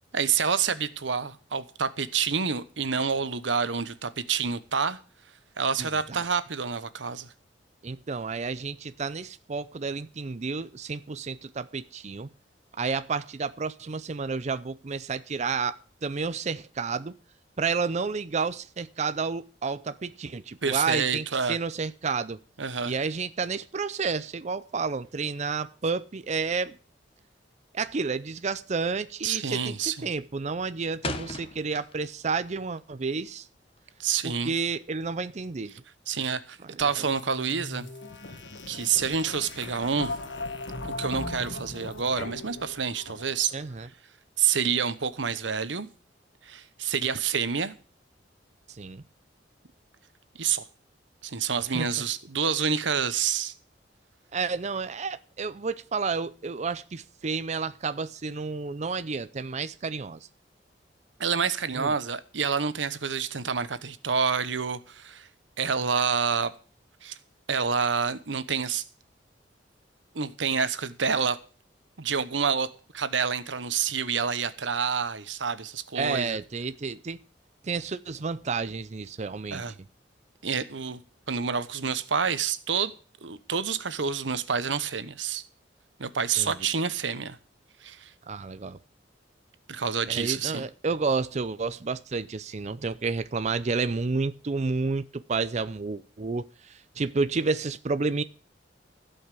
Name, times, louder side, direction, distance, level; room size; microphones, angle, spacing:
voice 1, 0.1-5.0 5.6-7.3 20.6-21.6 22.6-23.0 29.2-30.1 34.0-34.5 36.1-37.9 38.7-40.1 40.8-43.5 44.4-45.9 46.4-47.7 50.4-50.6 51.2-53.5 61.2-65.3 65.6-66.5 67.0-67.2 67.5-68.8 70.1-71.4 72.0-72.7 72.9-76.4 79.5-79.7 80.4-81.0 81.3-82.9 83.2-85.4 86.0-87.4 87.8-88.1 89.7-90.7, right 6 dB, 90° right, 1.0 m, -28 dB
voice 2, 5.8-6.2 7.8-12.3 12.8-17.1 17.6-22.4 22.9-26.8 27.7-33.5 34.2-35.7 37.0-37.1 43.5-43.9 48.7-49.0 51.7-51.9 54.3-60.2 61.7-61.9 76.0-77.2 77.6-79.6 86.4-86.6 88.3-88.8 90.1-98.2, right 4 dB, 40° right, 0.5 m, -30 dB
sound 1, 27.9-28.2 28.5-28.9 29.2-29.6 30.0-32.3 32.6-34.1, left 2 dB, 30° left, 1.2 m, -38 dB
sound 2, 36.8-43.5, left 2 dB, 85° left, 1.8 m, -38 dB
15.5 x 5.6 x 8.3 m
head